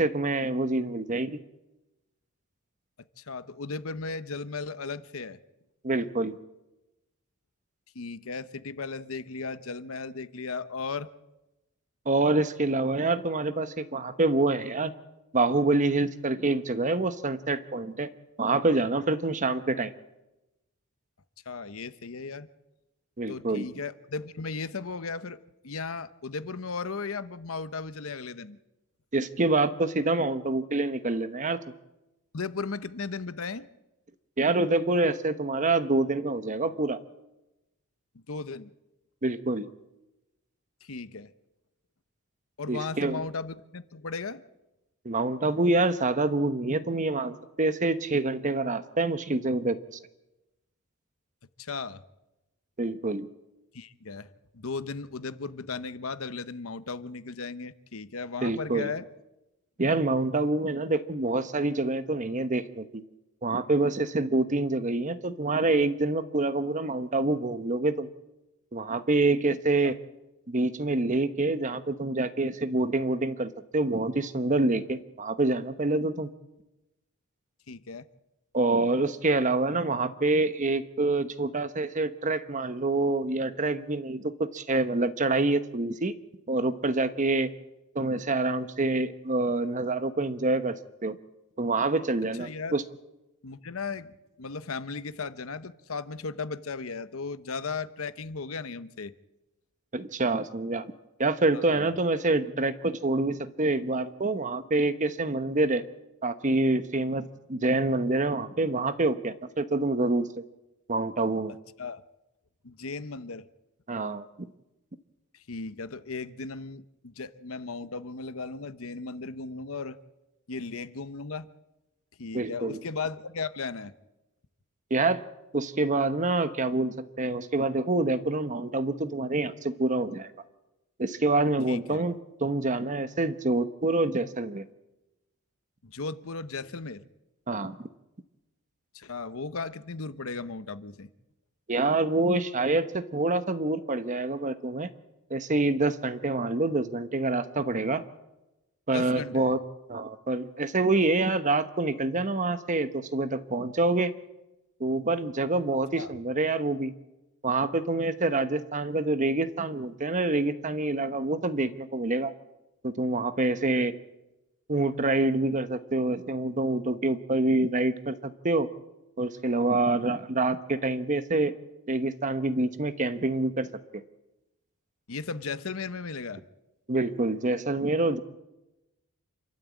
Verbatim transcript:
तुम्हें वो चीज मिल जाएगी। अच्छा, तो उदयपुर में जल महल अलग से है? बिल्कुल। ठीक है, सिटी पैलेस देख लिया, जल महल देख लिया, और और इसके अलावा यार तुम्हारे पास एक वहां पे वो है यार, बाहुबली हिल्स करके एक जगह है, वो सनसेट पॉइंट है, वहां पे जाना फिर तुम शाम के टाइम। अच्छा ये सही है यार। तो बिल्कुल। ठीक है, उदयपुर में ये सब हो गया, फिर यहाँ उदयपुर में और हो या माउंट आबू चले अगले दिन? इसके बाद तो सीधा माउंट आबू के लिए निकल लेना यार तुम। उदयपुर में कितने दिन बिताएं? यार उदयपुर ऐसे तुम्हारा दो दिन में हो जाएगा पूरा। दो दिन? बिल्कुल। ठीक है, और तो वहां इसके से माउंट आबू कितने दूर पड़ेगा? माउंट आबू यार ज्यादा दूर नहीं है, तुम ये मान सकते हो, ऐसे छह घंटे का रास्ता है मुश्किल से उदयपुर से। अच्छा बिल्कुल। ठीक है, दो दिन उदयपुर बिताने के बाद अगले दिन माउंट आबू निकल जाएंगे। ठीक है, वहां पर बिल्कुल क्या है? यार माउंट आबू में ना देखो बहुत सारी जगहें तो नहीं है देखने की, वहां पे बस ऐसे दो तीन जगह ही हैं, तो तुम्हारा एक दिन में पूरा का पूरा माउंट आबू घूम लोगे तुम। वहां पे एक ऐसे बीच में लेक है जहाँ पे तुम जाके ऐसे बोटिंग वोटिंग कर सकते हो, बहुत ही सुंदर लेक है, वहां पे जाना पहले तो तुम। ठीक है। और उसके अलावा ना वहाँ पे एक छोटा सा ऐसे ट्रैक मान लो, या ट्रैक भी नहीं तो कुछ है, मतलब चढ़ाई है थोड़ी सी, और ऊपर जाके तुम ऐसे आराम से अ, नज़ारों को एंजॉय कर सकते हो, तो वहां पे चल अच्छा जाना यार, उस। मुझे ना एक मतलब फैमिली के साथ जाना है, तो साथ में छोटा बच्चा भी है, तो ज्यादा ट्रैकिंग हो गया नहीं हमसे। अच्छा समझा। या फिर तो है ना तुम ऐसे ट्रैक को छोड़ भी सकते हो एक बार को, वहां पे एक ऐसे मंदिर है, काफी फेमस जैन मंदिर है वहां पे, वहां पे होके आना फिर तो तुम जरूर से माउंट आबू में। अच्छा, जैन मंदिर? हाँ। ठीक है, तो एक दिन हम ज, मैं माउंट आबू में लगा लूंगा, जैन मंदिर घूम लूंगा और ये लेक घूम लूंगा। ठीक है, बिल्कुल। उसके बाद क्या प्लान है? यार उसके बाद ना क्या बोल सकते हैं, उसके बाद देखो उदयपुर और माउंट आबू तो तुम्हारे यहाँ से पूरा हो जाएगा। इसके बाद मैं ठीक बोलता है। हूँ तुम जाना ऐसे जोधपुर और जैसलमेर। जोधपुर और जैसलमेर? हाँ। अच्छा, वो कहाँ कितनी दूर पड़ेगा माउंट आबू से? यार वो शायद से थोड़ा सा दूर पड़ जाएगा पर तुम्हें, ऐसे ही दस घंटे मान लो, दस घंटे का रास्ता पड़ेगा। दस पर घंटे बहुत हाँ, पर ऐसे वही है यार, रात को निकल जाना वहां से तो सुबह तक पहुंच जाओगे। तो पर जगह बहुत ही अच्छा। सुंदर है यार वो भी। वहां पे तुम्हें ऐसे राजस्थान का जो रेगिस्तान बोलते हैं ना, रेगिस्तानी इलाका, वो सब देखने को मिलेगा। तो तुम वहां पे ऐसे ऊंट राइड भी कर सकते हो, ऐसे ऊँटों ऊँटों के ऊपर भी राइड कर सकते हो। और उसके अलावा रा, रात के टाइम पे ऐसे रेगिस्तान के बीच में कैंपिंग भी कर सकते हो। ये सब जैसलमेर में मिलेगा? बिल्कुल, जैसलमेर और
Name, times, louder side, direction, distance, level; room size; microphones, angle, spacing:
voice 1, 0.0-1.4 5.8-6.4 12.1-14.9 15.3-18.1 18.4-19.9 23.2-23.7 29.1-31.6 34.4-37.0 39.2-39.7 42.7-43.2 45.0-49.8 52.8-53.3 58.4-58.9 59.8-63.0 63.4-68.1 68.7-70.0 70.5-76.3 78.5-86.1 86.5-87.5 87.9-91.2 91.6-92.8 99.9-100.9 101.2-105.8 106.2-110.3 110.9-111.5 113.9-114.2 122.3-122.8 124.9-125.2 125.5-130.3 131.0-134.6 137.5-137.7 141.7-144.9 145.3-148.0 148.9-149.6 149.9-154.1 154.8-156.9 157.4-162.3 162.8-163.9 164.7-168.7 169.2-171.5 171.9-173.7 173.9-174.0 176.9-178.2, right 2 dB, 35° right, 1.0 m, -26 dB
voice 2, 3.2-5.4 7.9-11.1 21.5-22.5 23.3-25.4 25.6-28.6 32.3-33.7 38.3-38.7 40.8-41.3 42.6-44.4 51.6-52.0 53.7-54.3 54.5-59.1 69.8-69.9 77.7-78.0 92.4-92.8 93.4-99.1 101.7-101.9 111.8-112.0 112.6-113.5 115.3-120.0 120.5-121.5 122.2-123.9 131.7-132.1 135.8-137.0 138.9-141.1 148.9-149.6 156.0-156.1 163.8-163.9 175.1-176.4, left 4 dB, 70° left, 0.9 m, -36 dB
27.5 x 12.5 x 8.4 m
head